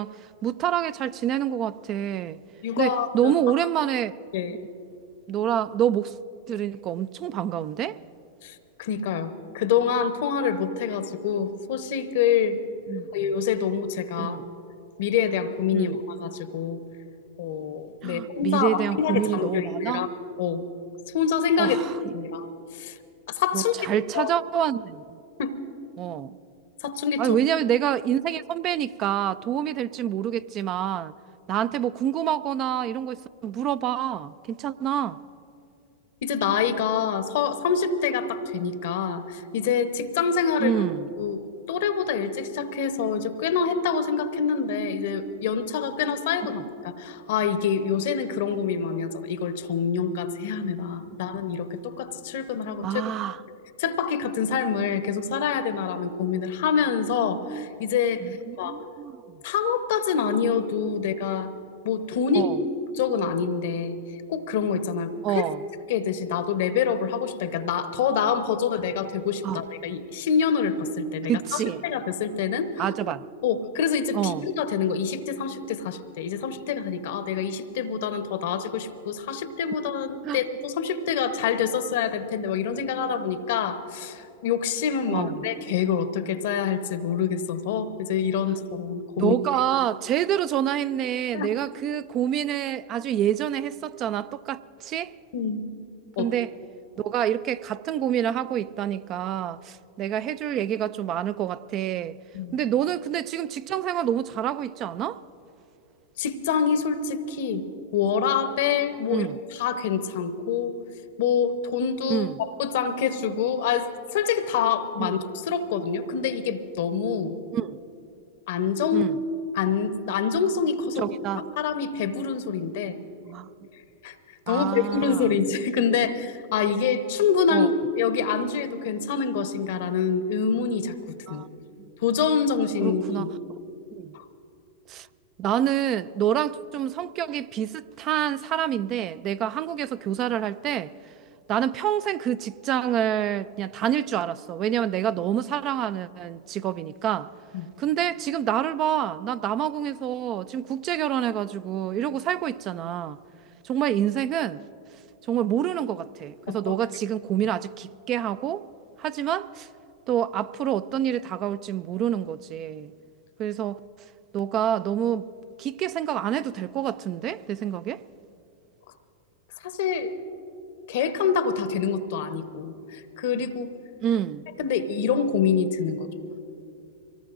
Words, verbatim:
무탈하게 잘 지내는 것 같아. 근데 육아, 너무 오랜만에 예. 너라, 너 목소리 들으니까 엄청 반가운데? 그니까요. 그동안 통화를 못 해가지고 소식을 응, 요새 너무 응, 제가 미래에 대한 고민이 응. 많아가지고 어, 네, 혼자 미래에 대한 생각에 고민이 잠겨 너무 있느라 많아? 어, 혼자 생각에 잠겨 아, 있느라 너 사춘기 잘 찾아왔네. 어. 사춘기 아니, 좀 왜냐면 내가 인생의 선배니까 도움이 될진 모르겠지만 나한테 뭐 궁금하거나 이런 거 있으면 물어봐. 괜찮아. 이제 나이가 서, 삼십 대가 딱 되니까 이제 직장 생활을 음, 그래도 또래보다 일찍 시작해서 이제 꽤나 했다고 생각했는데 이제 연차가 꽤나 쌓이고 나니까 아 이게 요새는 그런 고민 많이 하잖아. 이걸 정년까지 해야 되나? 나는 이렇게 똑같이 출근을 하고 퇴근 아, 쳇바퀴 같은 삶을 계속 살아야 되나라는 고민을 하면서 이제 막 상업까진 아니어도 내가 뭐 돈이 어, 목적은 아닌데 꼭 그런 거 있잖아요. 어, 퀘스트 깨듯이 나도 레벨업을 하고 싶다. 그러니까 나, 더 나은 버전의 내가 되고 싶다. 아, 내가 이 십 년 후를 봤을 때, 내가 사십 그치. 대가 됐을 때는 맞아, 봐. 어, 그래서 이제 어, 비교가 되는 거. 이십 대, 삼십 대, 사십 대. 이제 삼십 대가 되니까, 아, 내가 이십 대보다는 더 나아지고 싶고, 사십 대보다는 때 또 삼십 대가 잘 됐었어야 될 텐데, 막 이런 생각을 하다 보니까, 욕심은 어. 많은데, 계획을 어떻게 짜야 할지 모르겠어서, 이제 이런저런 고민. 너가 제대로 전화했네. 내가 그 고민을 아주 예전에 했었잖아. 똑같이. 음. 어, 근데 너가 이렇게 같은 고민을 하고 있다니까 내가 해줄 얘기가 좀 많을 것 같아. 근데 너는 근데 지금 직장 생활 너무 잘하고 있지 않아? 직장이 솔직히 워라밸 뭐 이런 응, 거다 괜찮고 뭐 돈도 응, 나쁘지 않게 주고 아 솔직히 다 응, 만족스럽거든요. 근데 이게 너무 응, 안정 응. 안 안정성이 커서 그런가? 저기다. 사람이 배부른 소리인데 너무 배부른 아, 소리지. 근데 아 이게 어, 충분한 여기 안주해도 괜찮은 것인가라는 의문이 자꾸 드는 아, 도전 그렇구나. 정신이 나는 너랑 좀 성격이 비슷한 사람인데 내가 한국에서 교사를 할 때 나는 평생 그 직장을 그냥 다닐 줄 알았어. 왜냐면 내가 너무 사랑하는 직업이니까. 근데 지금 나를 봐. 나 남아공에서 지금 국제 결혼해가지고 이러고 살고 있잖아. 정말 인생은 정말 모르는 것 같아. 그래서 너가 지금 고민을 아주 깊게 하고 하지만 또 앞으로 어떤 일이 다가올지 모르는 거지. 그래서 너가 너무 깊게 생각 안 해도 될 것 같은데? 내 생각에? 사실 계획한다고 다 되는 것도 아니고 그리고 응. 근데 이런 고민이 드는 거죠.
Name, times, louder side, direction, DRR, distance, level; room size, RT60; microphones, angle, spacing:
voice 1, 0.0-2.4 2.8-4.1 5.3-6.1 6.5-8.0 12.9-13.1 14.2-14.4 15.7-16.0 18.0-20.1 21.6-22.1 23.5-25.2 26.0-26.4 27.2-31.1 31.5-35.2 40.6-41.1 52.8-53.4 58.2-59.2 62.3-62.6 65.2-65.6 69.4-69.6 71.3-71.8 72.8-73.2 74.1-74.5 80.2-80.4 85.1-85.4 89.2-95.1 96.2-96.5 97.0-102.2 102.5-105.2 109.1-109.4 112.1-112.4 115.0-115.2 117.5-117.8 118.9-119.2 121.0-121.5 123.2-123.5 124.5-125.3 127.5-127.7 131.3-131.5 132.8-133.3 133.9-134.2 134.9-135.1 135.4-140.9 141.5-147.3 147.8-153.2 153.6-154.6 155.3-158.6 159.0-159.7 160.1-162.9 163.4-163.8 164.3-165.3 165.6-168.0 174.0-174.5, right 10 dB, 40° right, 15 dB, 0.3 m, -27 dB
voice 2, 2.6-3.3 4.3-4.6 8.4-12.6 13.1-14.4 15.0-16.8 17.4-20.1 20.4-20.6 21.1-21.8 22.1-22.5 22.7-22.9 23.3-23.7 24.1-24.3 25.4-25.5 26.8-27.2 36.2-40.8 41.2-41.4 41.7-53.1 53.8-58.8 59.4-61.5 61.8-62.5 62.9-64.0 64.3-65.4 65.9-72.7 73.4-89.4 91.3-91.5 95.3-95.7 96.2-96.3 102.3-102.6 106.2-107.6 107.9-110.7 111.2-112.3 112.6-117.4 118.5-119.1 119.5-121.1 121.6-123.0 124.0-124.1 124.5-127.7 127.9-130.9 131.3-131.4 132.0-133.3 134.1-134.2 147.5-147.6 156.5-156.6 169.6-170.1 170.9-173.7 174.6-176.1, left 7 dB, 65° left, 10 dB, 0.9 m, -26 dB
24.0 x 18.5 x 2.6 m, 2.7 s
hypercardioid pair, 105°, 0 cm